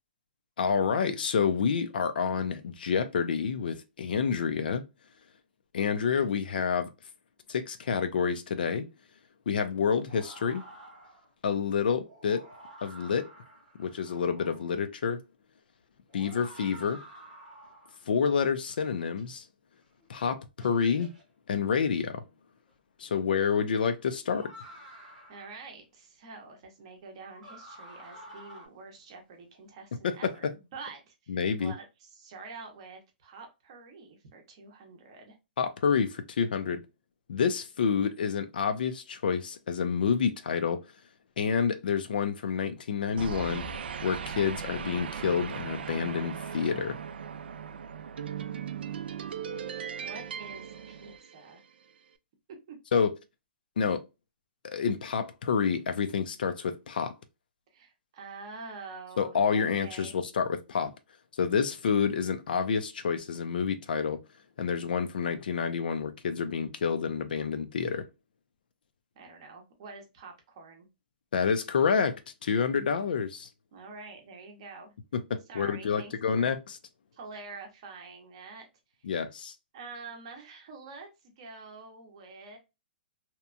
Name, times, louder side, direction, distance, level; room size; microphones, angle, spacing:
voice 1, 0.6-4.8 5.7-6.9 7.5-8.9 9.5-10.6 11.4-12.4 12.8-13.3 13.8-15.2 16.1-17.0 18.1-19.4 20.1-21.1 21.5-22.2 23.0-24.5 30.0-30.2 31.3-31.7 35.6-36.8 37.3-40.8 41.4-43.6 44.0-47.0 52.9-53.1 53.8-54.0 54.6-57.2 59.2-60.9 61.4-64.2 64.6-68.1 71.3-73.5 75.3-76.8 79.0-79.5, left 6 dB, 60° left, 0.4 m, -28 dB
sound 1, 10.1-11.3 12.0-14.8 16.1-18.0 18.7-19.2 20.0-20.1 20.6-21.2 22.7-22.8 24.3-25.6 27.2-28.7, right 1 dB, 5° right, 0.8 m, -50 dB
voice 2, 25.3-35.4 48.9-49.6 50.0-51.6 52.7-52.8 57.7-60.1 69.1-70.9 73.7-75.0 75.5-76.5 77.1-78.7 79.0-79.1 79.7-82.6, right 4 dB, 30° right, 0.7 m, -47 dB
sound 2, 43.2-51.7, right 7 dB, 75° right, 0.4 m, -38 dB
2.8 x 2.2 x 2.4 m
hypercardioid pair, 180°, 6 cm